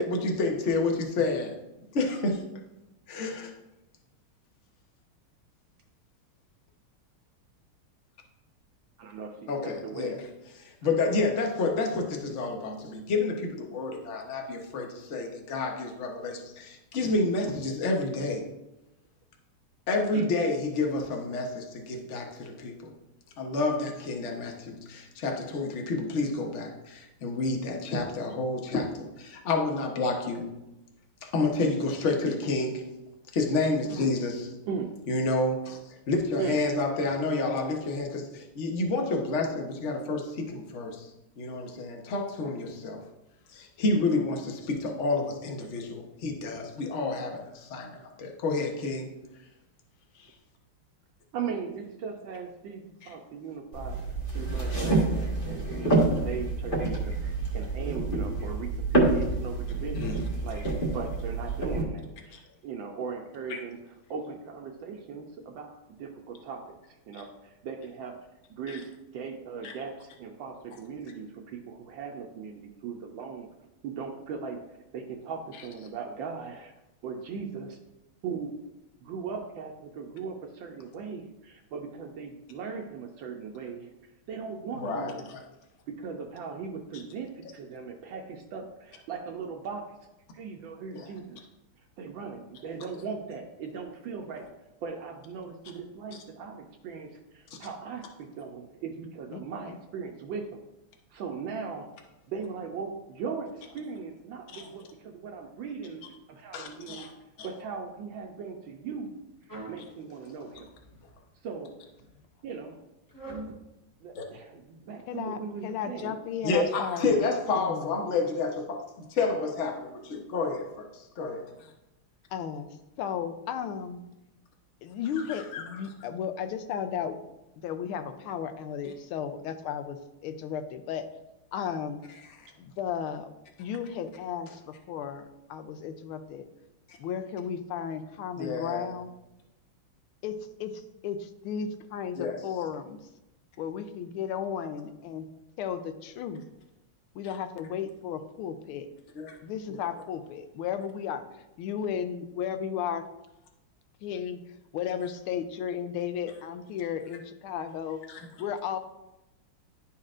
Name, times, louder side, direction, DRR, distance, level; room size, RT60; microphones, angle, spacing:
voice 1, 0.0-1.5 1.9-2.4 3.1-3.5 9.5-10.2 10.6-18.5 19.9-22.9 23.4-30.5 31.2-32.9 33.3-34.5 35.1-41.1 41.4-43.0 43.5-49.1 50.2-50.3 53.0-53.1 59.9-60.2 62.3-62.4 63.5-63.6 68.7-68.8 69.6-69.7 84.7-85.4 90.9-91.1 104.5-104.7 106.5-107.1 107.4-107.5 114.1-114.2 116.4-121.7 125.3-125.8 132.4-132.5 136.9-137.0 138.3-138.9 142.1-142.4 149.1-149.3 158.1-158.2, left 3 dB, 50° left, 2 dB, 0.9 m, -29 dB
voice 2, 9.0-10.2 10.8-11.2 20.1-20.3 34.7-34.9 36.4-36.6 51.3-54.0 54.3-60.7 60.9-68.2 68.5-73.5 73.8-74.6 74.9-76.7 77.0-77.8 78.2-78.5 79.0-83.9 84.3-85.2 85.9-89.8 90.3-91.5 92.0-94.5 94.8-100.6 101.1-101.9 102.3-107.1 107.4-109.1 109.7-110.7 111.4-111.8 112.4-112.8 114.0-116.2, right 5 dB, 75° right, 3 dB, 1.3 m, -38 dB
sound 1, 53.7-61.8, right 2 dB, 30° left, 1.1 m, -28 dB
voice 3, 99.3-99.8 115.1-117.1 117.5-117.9 122.3-122.7 123.0-124.0 124.8-127.2 127.6-130.0 130.2-131.0 131.5-132.0 132.6-133.3 133.6-136.5 137.0-139.2 140.2-143.0 143.6-145.3 145.6-146.4 147.1-148.9 149.4-151.2 151.6-153.0 154.0-154.4 154.7-158.0 158.4-158.8, left 8 dB, 80° left, 9 dB, 1.4 m, -34 dB
sound 2, 109.5-109.9 110.4-111.1 111.8-112.2 113.1-113.5, right 2 dB, 10° left, 1.3 m, -43 dB
11.5 x 4.3 x 2.5 m, 0.93 s
omnidirectional pair, 2.3 m